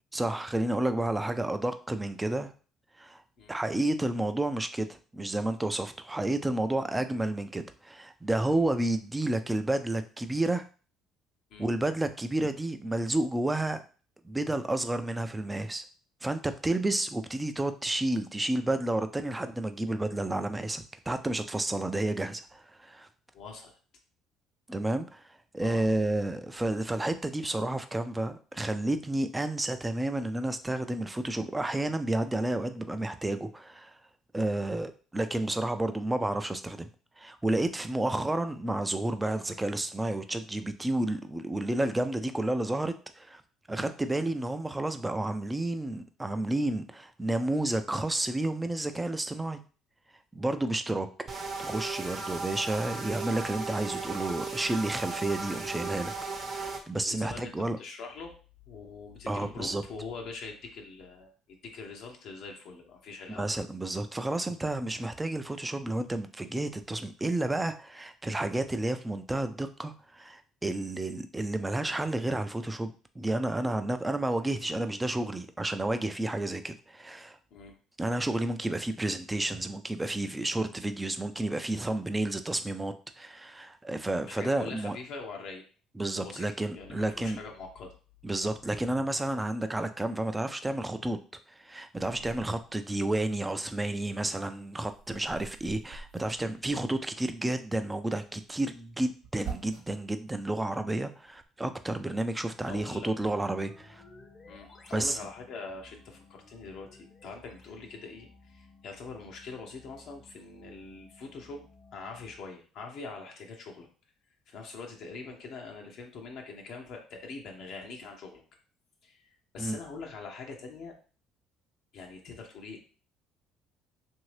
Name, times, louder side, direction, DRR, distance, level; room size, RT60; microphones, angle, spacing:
voice 1, 0.1-2.5 3.0-3.2 3.5-10.6 11.6-13.8 14.2-15.8 16.2-23.1 24.7-25.2 25.5-34.0 34.3-36.9 37.2-43.4 43.7-49.6 50.3-51.1 51.6-56.1 56.5-57.8 59.3-59.8 63.4-77.4 78.0-85.0 86.0-87.4 88.2-91.2 91.5-104.0 104.9-105.2 119.6-119.8, right 1 dB, 15° right, 9 dB, 0.4 m, -31 dB
voice 2, 23.3-23.8 25.6-26.0 43.7-43.9 52.2-52.4 56.9-58.4 58.7-63.5 77.5-77.7 84.3-85.6 86.1-87.9 92.1-92.3 102.7-103.1 104.5-111.7 111.9-113.9 114.5-118.4 119.0-121.0 121.9-122.8, left 4 dB, 65° left, 1 dB, 0.7 m, -43 dB
sound 1, 51.3-56.8, right 4 dB, 40° right, 0.9 m, -36 dB
sound 2, 91.9-93.2 93.6-97.2 98.2-100.1 100.5-101.4, right 6 dB, 65° right, 0.9 m, -47 dB
Dying Pad Evolved, 102.7-112.4, left 3 dB, 30° left, 0.7 m, -56 dB
2.8 x 2.7 x 3.2 m, 0.38 s
supercardioid pair, 70°, 0 cm